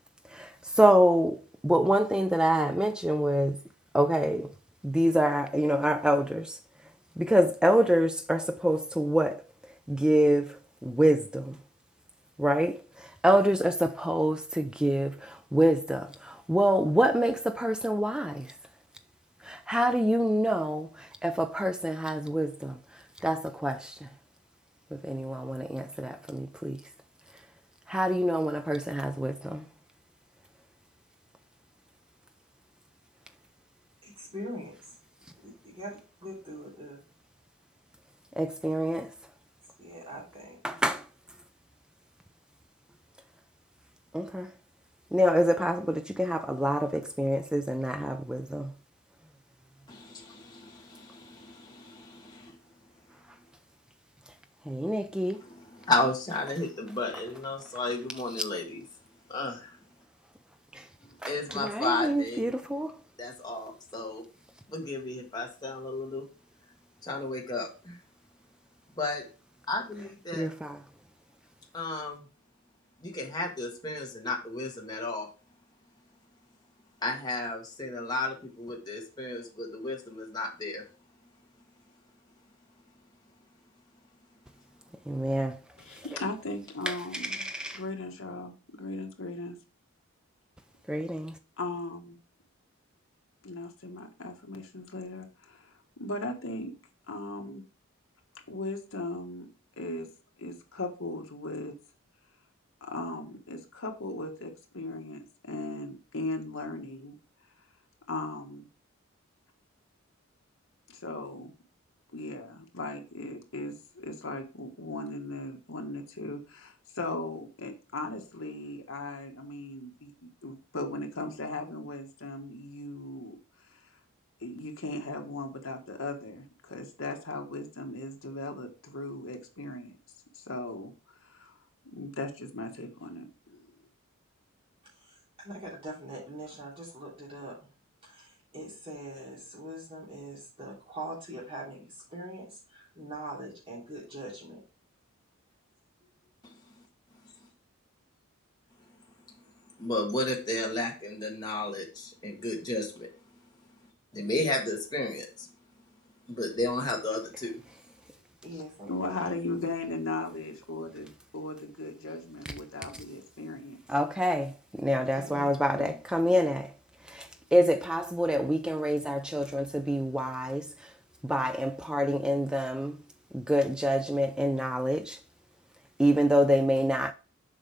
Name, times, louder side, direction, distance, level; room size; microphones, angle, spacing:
voice 1, 0.3-3.6 3.9-4.5 4.8-6.6 7.2-11.6 12.4-18.5 19.4-24.1 24.9-26.8 27.9-29.7 38.4-39.1 40.6-41.1 44.1-44.5 45.1-48.7 54.7-55.4 60.7-60.9 61.2-63.0 70.3-70.8 85.1-85.6 85.9-86.1 86.9-87.8 90.9-91.4 163.9-166.7 167.0-170.9 171.2-173.0 173.3-175.2 176.0-177.1, equal, 5° right, 0.3 m, -26 dB
voice 2, 34.0-34.9 35.4-37.0 39.8-40.8 135.0-137.6 138.0-144.6 158.4-159.3 165.2-165.5, right 1 dB, 25° right, 3.3 m, -42 dB
voice 3, 49.9-52.5 55.3-58.9 59.3-59.8 61.3-62.5 63.2-64.2 64.7-66.2 67.0-68.0 68.9-69.3 69.7-70.5 71.7-72.2 73.0-75.3 77.0-80.8 149.8-153.1 154.1-155.5 156.3-157.6, left 2 dB, 20° left, 1.5 m, -33 dB
voice 4, 85.8-87.5 87.7-89.6 91.6-92.2 93.4-96.7 97.1-97.6 98.5-99.5 99.8-100.1 100.4-101.7 102.9-107.1 108.1-108.7 110.9-111.5 112.1-123.3 123.7-123.8 124.4-129.9 130.3-130.9 131.2-131.6 131.9-133.6 158.5-163.8 165.7-165.9, left 2 dB, 70° left, 1.5 m, -38 dB
7.4 x 5.2 x 3.4 m
head